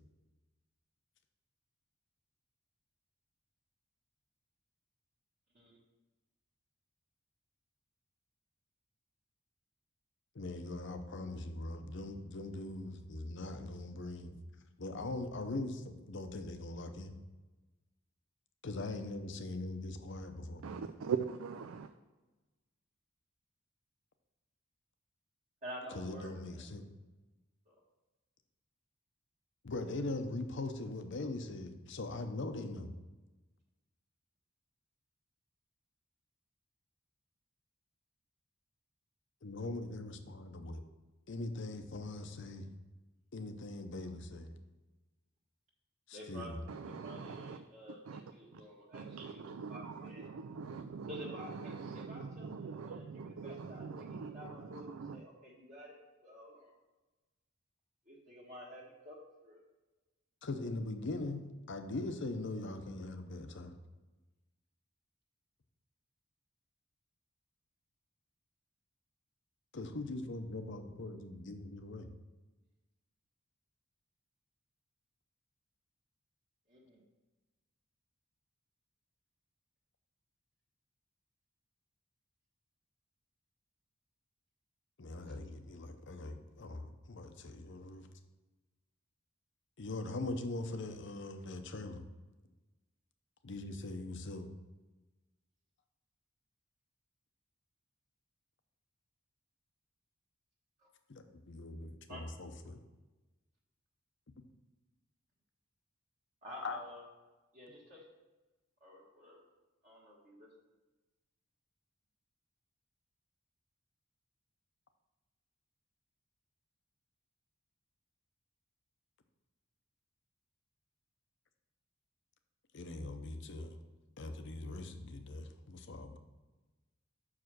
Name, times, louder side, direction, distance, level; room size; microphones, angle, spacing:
voice 1, 10.3-14.4 14.8-17.1 18.6-20.6 25.9-26.8 29.6-32.9 39.4-40.8 41.3-42.7 43.3-44.5 46.1-46.6 60.4-61.4 61.7-63.7 69.7-72.1 85.0-88.1 89.8-92.0 93.4-94.5 101.1-102.8 106.6-106.8 122.7-123.8 124.2-126.2, left 2 dB, 60° left, 0.7 m, -41 dB
voice 2, 20.6-21.9 46.9-47.6 48.1-48.2 48.9-49.8 50.3-51.1 51.7-54.4 54.7-55.2, right 6 dB, 90° right, 0.4 m, -41 dB
voice 3, 25.6-26.3 27.7-27.8 46.1-46.7 47.0-50.3 51.1-56.7 58.0-59.6 76.7-77.0 100.8-100.9 102.1-102.2 106.4-107.0 107.5-108.0 108.8-109.4 109.8-110.5, equal, 35° right, 1.3 m, -50 dB
6.2 x 4.9 x 6.1 m
head